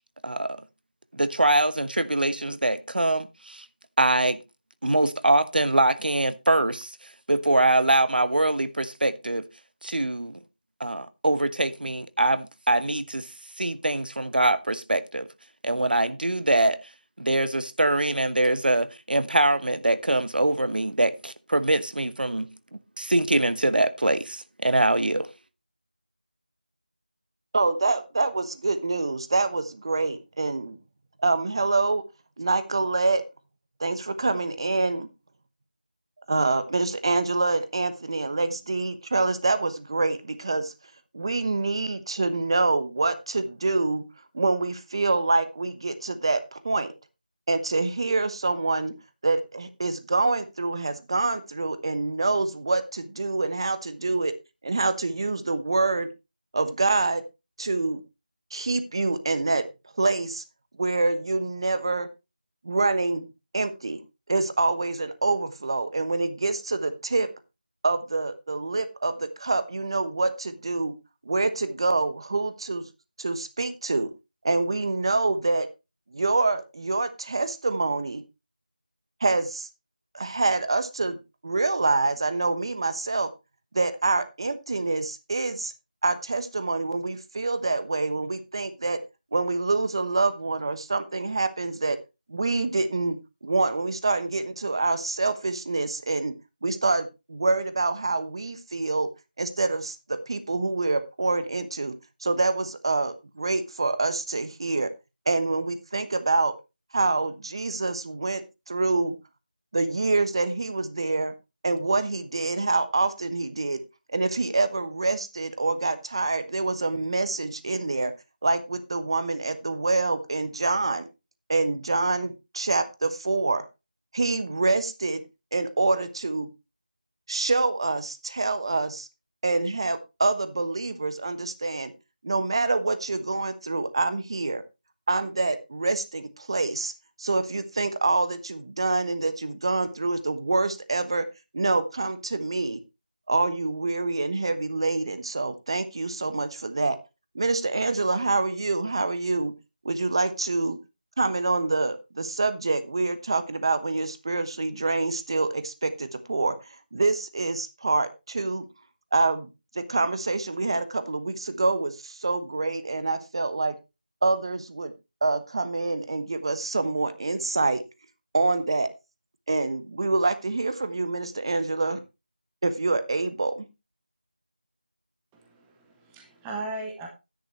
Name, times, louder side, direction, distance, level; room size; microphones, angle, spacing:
voice 1, 0.2-0.6 1.1-3.6 4.0-4.4 4.8-6.9 7.3-9.5 9.8-10.4 10.8-13.3 13.6-15.3 15.6-16.8 17.2-22.5 23.0-25.3, right 2 dB, 80° right, 1.1 m, -23 dB
voice 2, 27.5-30.8 31.2-32.0 32.4-33.2 33.8-35.1 36.3-40.7 41.1-44.0 44.3-46.9 47.5-48.9 49.2-54.3 54.6-56.1 56.5-57.2 57.6-58.0 58.5-59.7 60.0-60.4 60.8-62.1 62.6-63.3 63.5-64.0 64.3-67.3 67.8-70.9 71.2-72.8 73.2-74.1 74.4-75.7 76.1-78.2 79.2-79.7 80.1-81.2 81.4-83.3 83.7-85.7 86.0-89.0 89.3-92.0 92.3-93.2 93.4-96.3 96.6-99.1 99.4-101.9 102.2-104.9 105.3-106.6 106.9-109.1 109.7-111.3 111.6-113.8 114.1-118.1 118.4-121.1 121.5-123.6 124.1-125.2 125.5-126.5 127.3-129.1 129.4-131.9 132.2-134.6 135.1-136.9 137.2-141.3 141.5-142.8 143.3-147.0 147.3-149.5 149.8-150.8 151.2-156.5 156.9-158.6 159.1-159.5 159.7-163.7 164.2-164.9 165.2-167.8 168.3-168.9 169.5-172.0 172.6-173.7, right 3 dB, 30° right, 1.1 m, -26 dB
voice 3, 175.3-177.1, right 2 dB, 5° right, 0.7 m, -37 dB
11.0 x 10.5 x 3.1 m
figure-of-eight pair, 175°, 5 cm